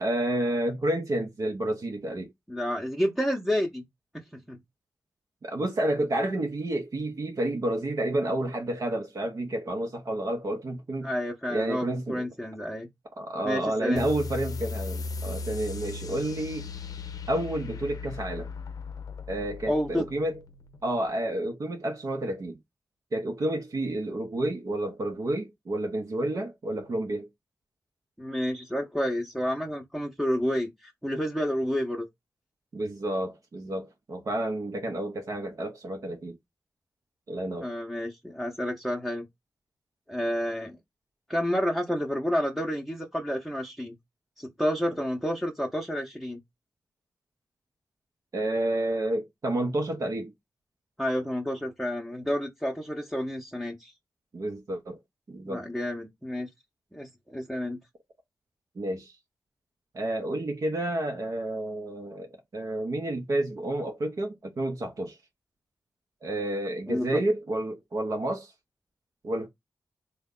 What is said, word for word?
آه كورinthians البرازيلي تقريبا. لا جبتها ازاي دي؟ بص انا كنت عارف ان في في في فريق برازيلي تقريبا اول حد خدها، بس مش عارف دي كانت معلومه صح ولا غلط، فقلت ممكن تكون ايوه فعلا يعني هو كورinthians. كورنثيانز ايوه. ماشي اه لان سلام. اول فريق كانت اه تمام ماشي. قول لي اول بطوله كاس عالم آه كانت او بت... اقيمت اه آه، اقيمت ألف وتسعمية وتلاتين، كانت اقيمت في الاوروجواي ولا الباراجواي ولا فنزويلا ولا كولومبيا؟ ماشي سؤال كويس. هو عامة قامت في الأوروجواي، واللي فاز بقى الأوروجواي برضه. بالظبط بالظبط، هو فعلا ده كان اول كاس عالم، كانت ألف وتسعمية وتلاتين. الله ينور. آه ماشي هسألك سؤال حلو. آه كم مرة حصل ليفربول على الدوري الإنجليزي قبل ألفين وعشرين؟ ستاشر تمنتاشر تسعتاشر عشرين؟ آه تمنتاشر تقريبا. أيوة تمنتاشر فعلا، الدوري تسعتاشر لسه واخدين السنة دي. بالظبط لا بالظبط. جامد. ماشي اس- اسأل أنت. ماشي. آه قول لي كده آه آه مين اللي فاز بأمم أفريقيا ألفين وتسعتاشر؟ آه اللي ف... الجزائر ولا ولا مصر ولا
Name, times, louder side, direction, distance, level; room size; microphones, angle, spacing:
voice 1, 0.0-2.3 5.4-11.1 11.5-12.2 13.2-16.7 17.3-18.5 19.3-20.3 20.8-22.6 23.1-27.3 32.7-36.4 37.3-37.7 48.3-50.3 54.3-55.0 55.3-55.6 58.8-59.2 59.9-65.2 66.2-68.5 69.2-69.5, right 1 dB, 55° right, 0.7 m, -30 dB
voice 2, 2.5-3.8 4.1-4.6 11.0-12.9 13.4-14.1 19.7-20.1 28.2-32.1 37.6-39.3 40.1-40.8 41.3-43.9 44.4-46.4 51.0-53.9 55.5-56.5 56.9-57.8 66.9-67.2, equal, ahead, 0.8 m, -30 dB
sound 1, 14.0-21.1, left 4 dB, 65° left, 0.5 m, -37 dB
3.3 x 2.2 x 3.7 m
cardioid pair, 50°, 7 cm